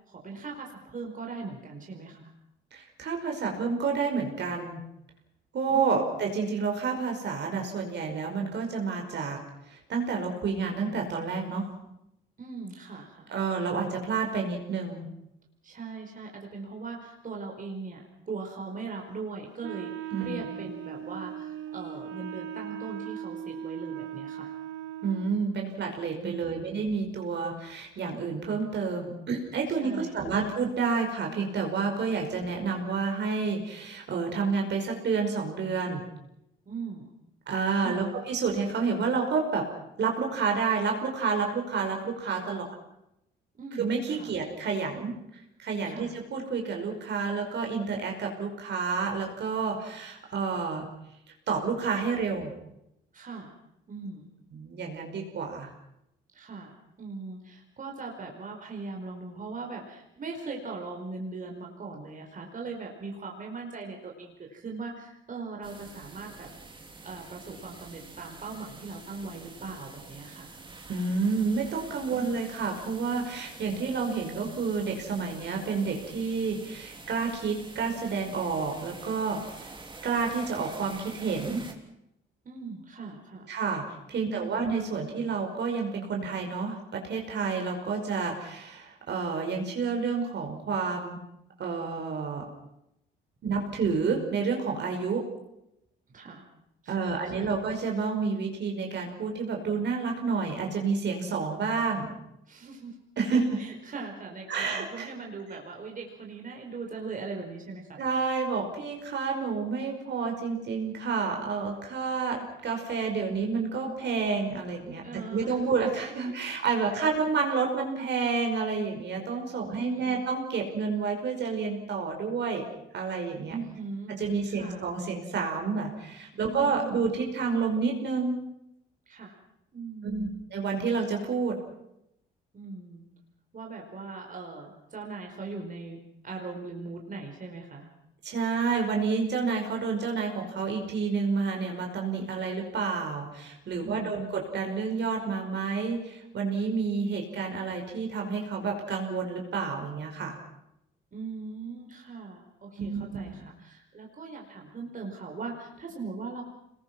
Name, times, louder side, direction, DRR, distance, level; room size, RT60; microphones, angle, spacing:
voice 1, 0.0-2.3 5.7-6.1 12.4-13.3 15.6-24.5 26.2-26.7 29.7-30.4 36.6-37.1 37.8-38.1 43.6-44.3 45.8-46.1 53.1-53.5 53.9-54.3 56.3-66.5 67.0-70.5 72.1-72.2 82.4-83.5 84.2-84.6 96.1-96.4 96.8-97.6 102.5-103.0 103.6-108.0 115.0-115.6 116.9-117.1 119.7-120.3 123.5-124.1 124.5-124.8 126.4-126.9 129.1-129.3 129.7-130.4 132.5-133.0 133.5-136.0 136.2-137.9 143.8-144.2 151.1-156.4, right 4 dB, 40° right, 1 dB, 5.1 m, -40 dB
voice 2, 2.7-4.8 5.5-9.4 9.7-11.7 13.3-15.1 20.1-20.5 25.0-36.0 37.5-39.7 40.0-42.7 43.8-45.2 45.6-50.9 51.5-52.5 54.5-55.7 70.9-79.7 80.0-81.6 83.5-91.2 91.6-92.5 93.4-95.3 96.9-102.1 103.2-103.7 104.5-105.1 108.0-122.7 122.9-123.5 124.2-128.4 130.0-131.6 138.2-150.4 152.8-153.5, right 5 dB, 60° right, 2 dB, 5.4 m, -29 dB
Wind instrument woodwind instrument, 19.6-25.5, right 10 dB, 80° right, 1.1 m, -38 dB
sound 1, 65.6-81.7, right 3 dB, 25° right, 3.4 m, -47 dB
27.0 x 21.5 x 6.2 m, 0.82 s
cardioid pair, 90°, 20 cm